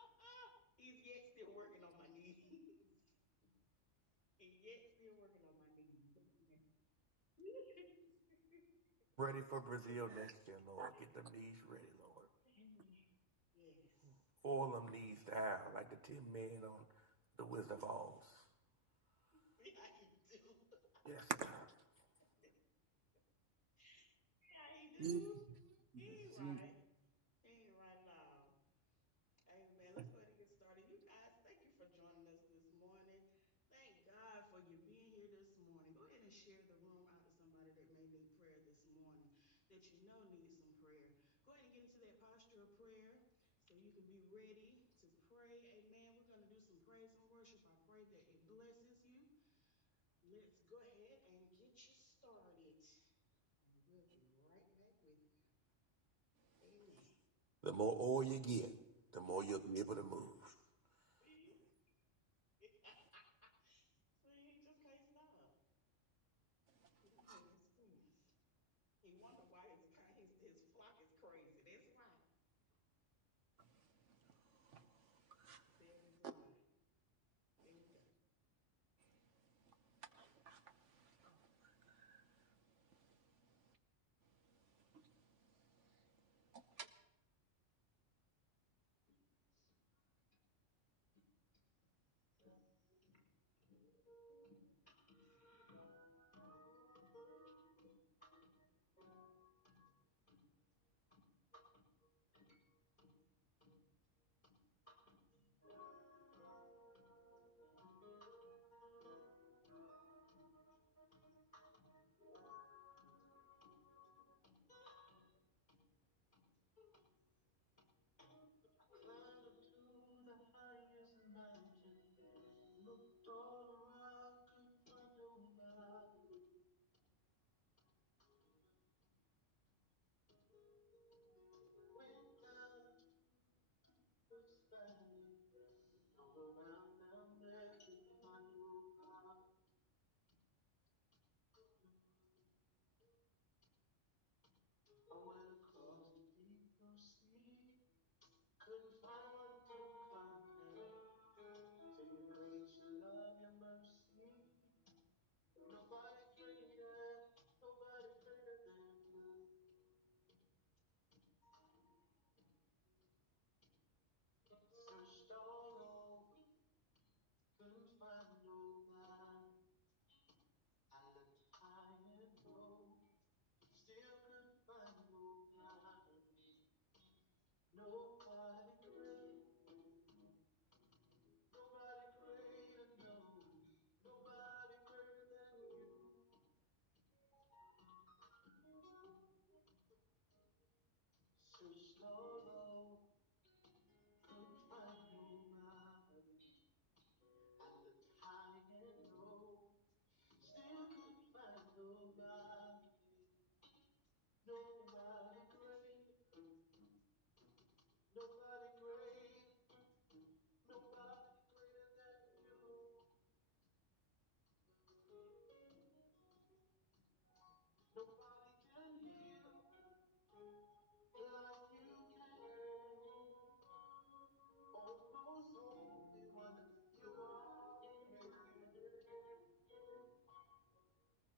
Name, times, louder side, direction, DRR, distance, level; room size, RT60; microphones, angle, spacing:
voice 1, 0.0-3.0 3.4-3.6 4.4-6.6 7.4-8.6 9.9-10.0 10.9-11.0 12.4-13.1 13.5-14.1 15.2-16.0 19.6-21.3 23.8-24.1 24.4-25.4 26.0-26.7 27.4-28.5 29.5-49.8 50.2-53.1 53.6-55.5 56.6-57.2 59.2-59.5 61.2-61.5 62.6-63.9 64.2-65.5 67.0-68.3 69.0-72.2 75.8-76.5 77.6-78.0 89.1-89.2 89.5-89.7 91.5-91.6 92.4-93.2 93.6-99.9 100.3-100.5 101.1-101.2 101.5-103.2 103.6-103.8 104.4-104.6 104.9-115.4 115.7-115.9 116.3-116.5 116.8-117.1 117.7-117.9 118.2-126.7 126.9-127.0 127.8-127.9 128.2-129.1 130.3-133.5 133.8-139.5 140.3-140.4 141.5-142.6 143.0-143.2 143.6-143.7 144.4-144.6 144.9-155.1 155.6-160.4 161.1-162.6 162.9-163.1 163.6-163.7 164.5-166.5 166.9-167.1 167.6-169.7 170.1-170.4 170.9-173.2 173.6-176.6 176.9-177.2 177.7-180.3 180.7-186.5 186.9-190.0 190.3-190.5 191.1-193.1 193.4-196.6 197.0-203.9 204.4-207.0 207.4-210.4 210.6-213.2 214.5-231.1, left 1 dB, 40° left, -1 dB, 6.2 m, -61 dB
voice 2, 9.2-12.3 14.4-16.8 17.4-18.5 21.1-21.3 57.6-58.7 59.1-60.5, right 4 dB, 40° right, 5 dB, 0.9 m, -44 dB
voice 3, 26.1-26.6 30.0-30.1 67.3-67.4 74.6-74.9 75.4-75.6 76.2-76.3 80.1-80.6 80.9-82.2 86.5-86.9, right 6 dB, 70° right, 8 dB, 1.3 m, -48 dB
22.0 x 19.5 x 2.9 m, 0.90 s
omnidirectional pair, 1.3 m